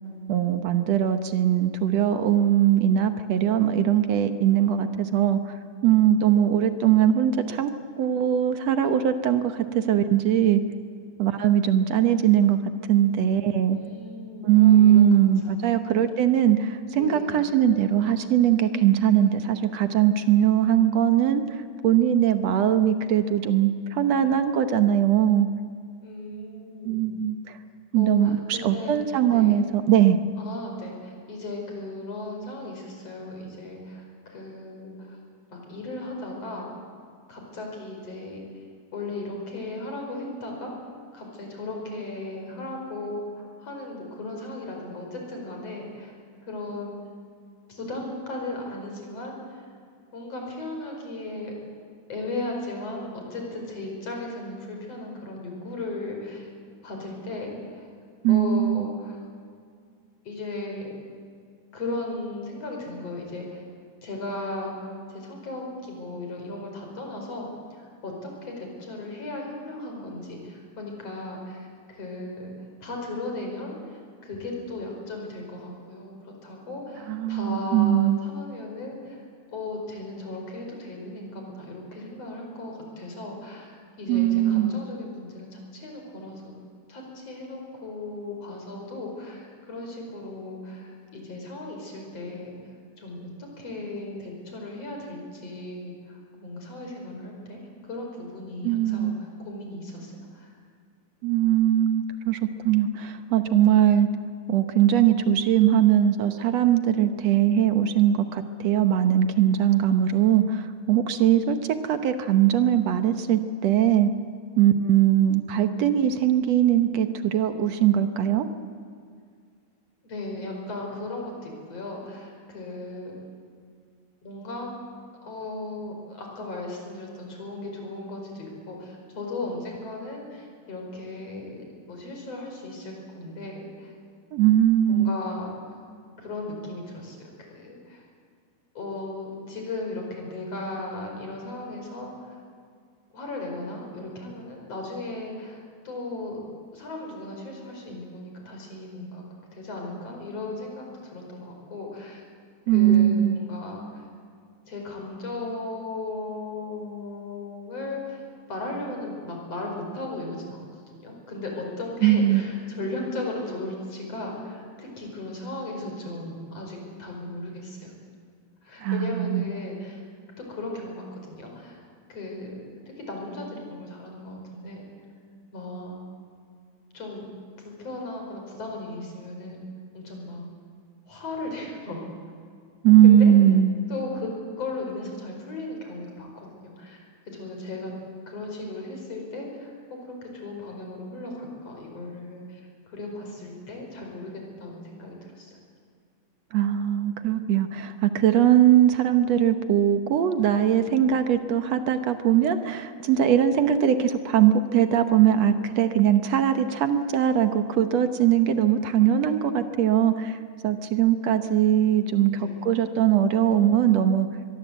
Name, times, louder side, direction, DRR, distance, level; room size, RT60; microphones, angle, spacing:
voice 1, 0.3-5.6 5.8-7.7 8.0-10.6 11.2-12.6 12.9-13.8 14.4-21.4 21.8-25.5 26.8-27.6 27.9-30.2 58.2-58.9 77.1-78.2 84.1-84.7 98.6-99.2 101.2-104.1 104.5-114.1 114.6-118.5 134.3-135.1 152.7-153.4 162.0-162.4 168.8-169.4 182.8-183.9 196.5-214.3, right 10 dB, 65° right, 9 dB, 2.1 m, -21 dB
voice 2, 13.7-15.8 17.0-17.3 26.0-27.1 28.0-28.9 29.3-29.6 30.4-35.2 35.5-36.7 37.3-38.4 38.9-40.7 41.1-46.1 46.4-47.0 47.7-49.6 50.1-51.5 52.1-56.5 56.8-57.9 58.3-59.2 60.3-60.9 61.7-63.6 64.0-72.5 72.8-79.2 79.5-86.5 86.9-92.6 93.0-100.6 120.0-123.2 124.2-124.7 125.2-131.6 131.8-133.9 134.9-135.5 136.2-138.0 138.7-142.4 143.1-146.4 146.7-149.3 149.5-152.2 152.7-154.1 154.6-158.2 158.5-167.9 168.6-170.0 170.4-171.8 172.1-174.9 175.5-176.0 176.9-177.3 177.6-179.6 179.9-180.5 181.1-182.0 183.0-183.3 183.9-184.3 184.6-187.0 187.3-187.9 188.3-189.7 190.0-195.6 211.8-212.6, left 2 dB, 55° left, 1 dB, 6.1 m, -36 dB
23.0 x 22.5 x 8.2 m, 2.1 s
omnidirectional pair, 3.4 m